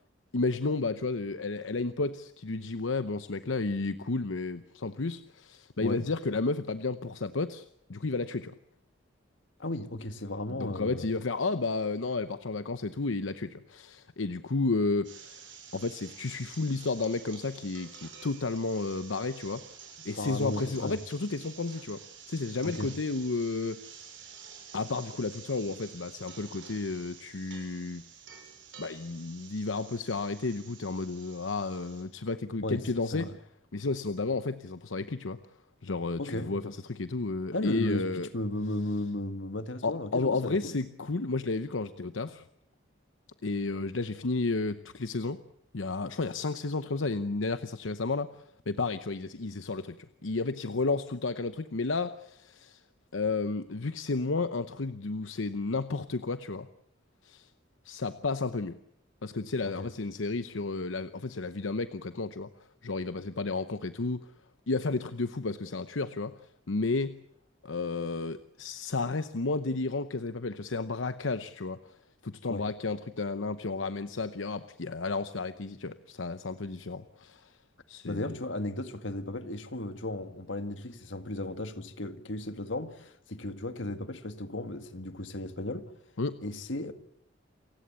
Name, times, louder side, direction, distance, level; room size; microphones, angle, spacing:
voice 1, 0.3-7.6 7.9-8.5 10.5-15.5 15.7-19.7 20.0-22.0 22.3-24.1 24.7-28.0 28.8-33.3 33.7-35.4 35.8-38.3 39.8-42.5 43.4-45.4 45.7-52.8 53.1-56.7 57.2-57.5 57.8-58.8 59.2-62.5 62.8-64.3 64.7-66.4 66.7-67.2 67.6-72.0 72.2-77.6 77.9-78.4 86.2-86.4, left 3 dB, 90° left, 0.9 m, -32 dB
voice 2, 9.6-11.1 20.2-21.0 22.6-22.9 32.6-33.3 36.2-36.6 37.5-40.7 59.6-59.9 72.5-72.7 78.1-85.9 86.4-86.9, left 1 dB, 75° left, 1.8 m, -35 dB
sound 1, 15.0-32.0, right 7 dB, 75° right, 7.1 m, -50 dB
28.5 x 16.5 x 8.2 m
head